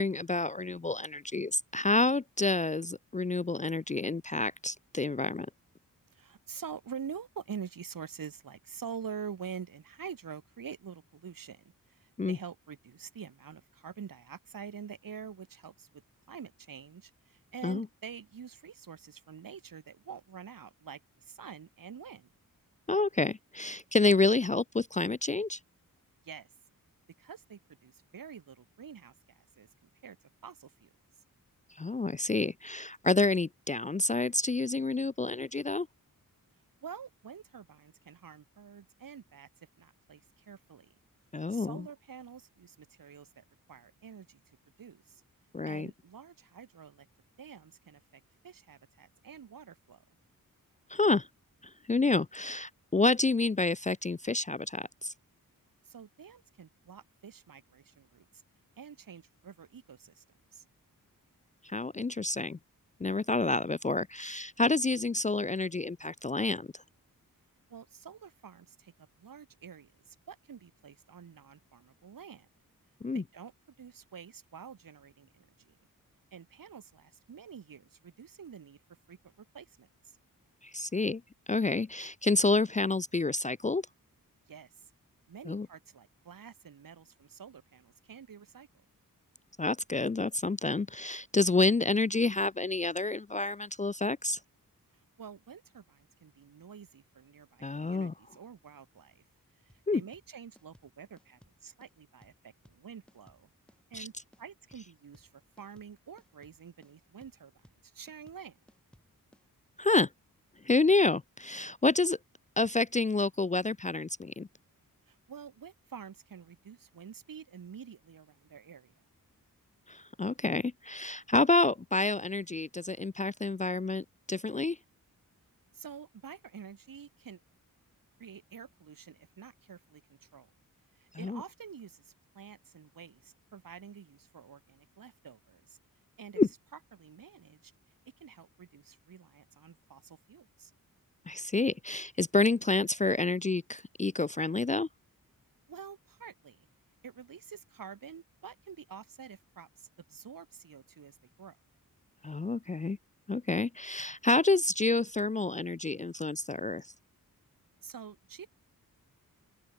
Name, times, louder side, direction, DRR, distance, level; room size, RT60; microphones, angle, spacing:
voice 1, 0.0-5.5 12.2-12.4 17.6-17.9 22.9-25.6 31.8-35.9 41.3-41.9 45.5-45.9 50.9-51.3 51.9-55.1 61.6-62.6 63.0-66.7 73.0-73.2 80.6-81.2 81.5-83.8 85.5-85.7 89.6-94.4 97.6-98.1 99.9-100.0 103.9-104.1 109.8-110.1 110.6-112.2 112.6-114.5 119.9-124.8 131.1-131.4 136.4-136.5 141.3-144.9 152.2-153.0 153.3-156.9, left 3 dB, 20° left, 0.4 m, -29 dB
voice 2, 6.1-11.6 11.9-16.0 16.3-22.3 26.2-26.5 27.2-29.7 30.0-30.2 30.4-30.9 36.8-39.5 39.8-41.0 41.5-44.4 44.8-45.2 45.7-47.1 47.4-50.0 55.9-58.2 58.8-60.2 60.5-60.6 67.7-68.9 69.2-72.5 73.1-73.5 73.8-75.8 76.3-78.8 79.1-79.9 84.5-84.7 85.3-88.7 95.2-99.2 99.9-103.5 103.9-104.1 104.4-107.5 107.8-108.6 115.1-118.9 125.7-127.4 128.2-130.5 131.0-135.8 136.2-136.4 136.9-137.7 138.2-140.7 145.7-146.7 147.0-151.6 157.8-158.5, right 7 dB, 70° right, 2.2 m, -47 dB
sound 1, 99.7-109.5, equal, 5° left, 7.5 m, -63 dB
open air
wide cardioid pair, 170°, 35 cm